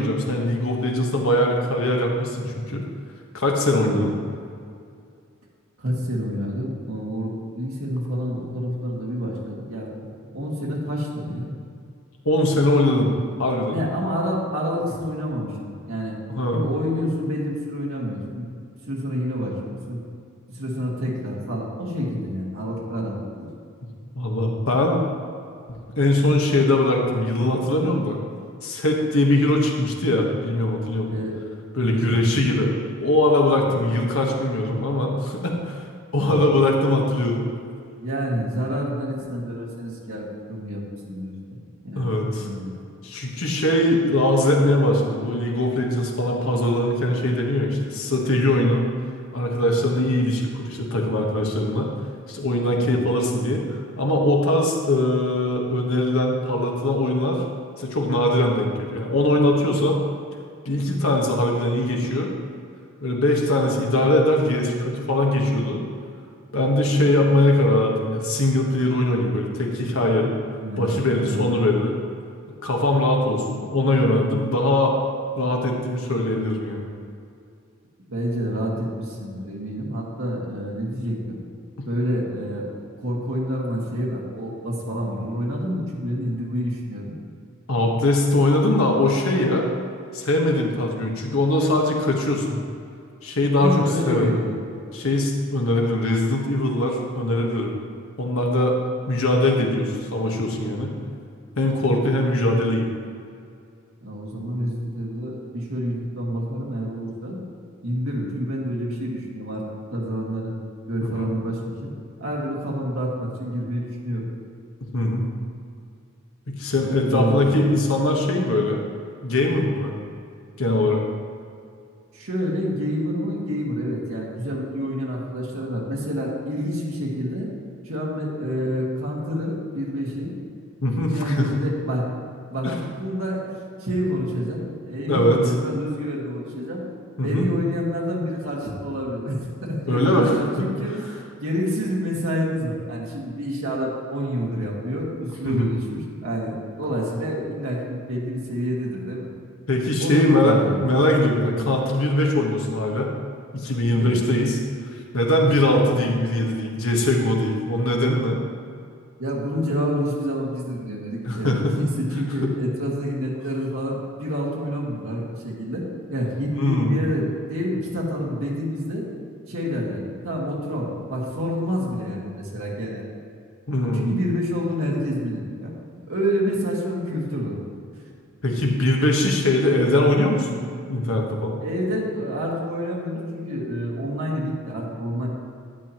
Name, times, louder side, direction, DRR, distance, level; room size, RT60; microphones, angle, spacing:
voice 1, 0.0-2.8 3.3-4.1 12.2-13.1 13.4-13.8 16.3-16.6 24.1-25.0 26.0-28.2 28.6-31.1 31.7-32.7 33.0-35.8 36.1-37.4 42.0-42.5 43.0-48.9 49.3-51.9 52.3-53.6 54.0-57.4 57.8-60.0 60.6-62.3 63.0-65.8 66.5-70.3 70.8-72.0 72.6-75.0 75.4-76.9 87.7-89.7 90.1-92.6 93.2-94.3 94.9-97.7 98.2-98.8 99.1-100.9 101.6-102.9 111.1-111.3 114.9-115.2 116.5-118.8 119.2-119.9 120.6-121.0 130.8-131.5 132.6-132.8 135.1-135.4 137.2-137.4 139.9-140.7 145.4-145.7 149.7-153.1 153.5-154.6 155.1-158.4 161.2-161.7 162.1-162.5 166.6-167.0 173.7-174.2 178.4-180.6 180.9-181.6, left 1 dB, 80° left, 0 dB, 1.4 m, -21 dB
voice 2, 5.8-9.9 10.3-11.5 13.7-16.1 16.5-18.5 18.9-20.0 20.5-23.5 31.1-31.4 31.9-32.4 33.6-33.7 38.0-41.6 41.8-42.1 42.4-42.7 70.6-71.4 78.1-81.4 81.9-82.7 83.0-87.1 93.6-94.5 104.0-107.4 107.8-109.6 109.9-110.5 110.9-111.9 112.2-114.2 117.0-117.4 122.1-127.5 127.9-130.3 130.9-132.1 132.5-132.7 133.0-136.8 137.2-149.3 150.0-150.8 153.9-154.1 159.2-165.8 166.1-169.0 169.5-173.1 173.8-177.6 181.6-185.3, equal, 80° right, -4 dB, 1.9 m, -28 dB
11.5 x 9.2 x 3.0 m, 2.3 s
head